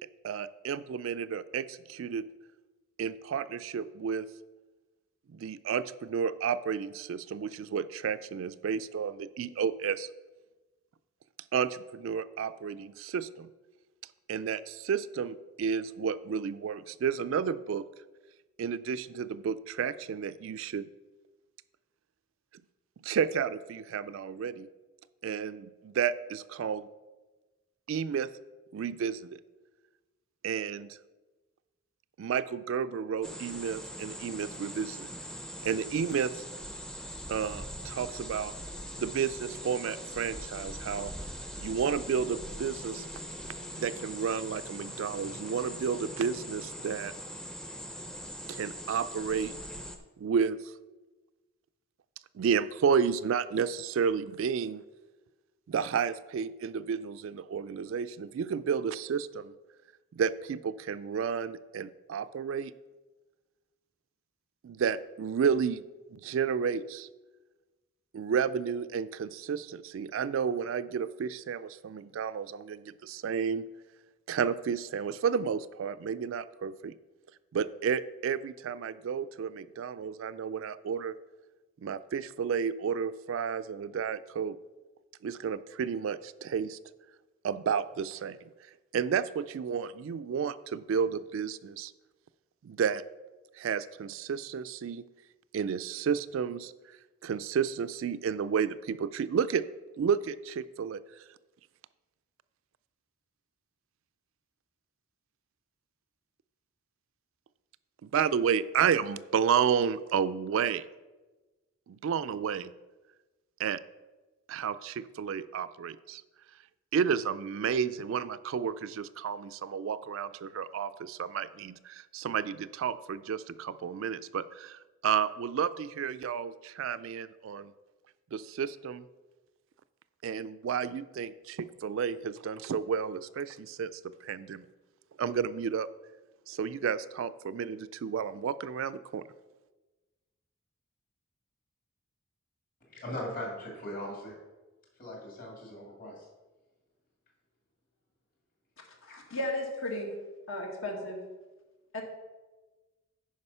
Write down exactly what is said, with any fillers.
uh, implemented or executed in partnership with the Entrepreneur Operating System, which is what Traction is based on, the E O S Entrepreneur Operating System. And that system is what really works. There's another book, in addition to the book Traction, that you should check out if you haven't already. And that is called E-Myth Revisited. And Michael Gerber wrote E-Myth and E-Myth Revisited. And the E-Myth uh, talks about the business format franchise, how you want to build a business that can run like a McDonald's. You want to build a business that can operate with the employees not necessarily being the highest paid individuals in the organization. If you can build a system that people can run and operate that really generates revenue and consistency. I know when I get a fish sandwich from McDonald's, I'm going to get the same kind of fish sandwich for the most part, maybe not perfect, but every time I go to a McDonald's, I know when I order my fish fillet, order fries, and a Diet Coke, it's going to pretty much taste about the same. And that's what you want. You want to build a business that has consistency in its systems, consistency in the way that people treat. Look at look at Chick-fil-A. By the way, I am blown away, blown away at how Chick-fil-A operates. It is amazing. One of my coworkers just called me, so I'm gonna walk around to her office. So I might need somebody to talk for just a couple of minutes, but uh, would love to hear y'all chime in on the system and why you think Chick-fil-A has done so well, especially since the pandemic. I'm gonna mute up so you guys talk for a minute or two while I'm walking around the corner. I'm not a fan of Chick-fil-A, honestly. I feel like the sandwiches are overpriced. Yeah, it is pretty uh, expensive. And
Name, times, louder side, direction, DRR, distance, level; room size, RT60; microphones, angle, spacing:
voice 1, 0.2-2.2 3.0-4.3 5.3-10.1 11.5-13.5 14.3-17.9 18.6-20.9 23.0-24.7 25.2-26.9 27.9-28.3 28.7-29.4 30.4-31.0 32.2-35.1 35.6-36.4 37.3-38.5 39.0-41.1 41.6-43.1 43.8-47.1 48.5-49.6 50.2-50.7 52.3-54.8 55.7-59.5 60.1-62.7 64.6-65.8 66.1-67.1 68.1-73.7 74.3-76.9 77.5-81.2 81.8-84.6 85.2-86.8 87.4-88.4 88.9-91.9 92.6-93.0 93.5-95.1 95.5-96.7 97.2-99.7 100.0-101.0 108.0-110.8 111.9-112.7 113.6-113.8 114.5-116.2 116.9-127.7 128.3-129.0 130.2-134.6 135.2-135.9 136.5-139.3, right 7 dB, 70° right, 15 dB, 0.3 m, -31 dB
sound 1, 33.2-50.0, equal, 5° left, 0.5 m, -42 dB
voice 2, 142.9-144.3 145.0-146.3, left 1 dB, 40° left, -1 dB, 2.3 m, -39 dB
voice 3, 149.1-150.1 150.5-151.2 151.9-152.0, left 1 dB, 70° left, 1 dB, 1.7 m, -34 dB
9.8 x 4.9 x 5.5 m, 1.2 s
head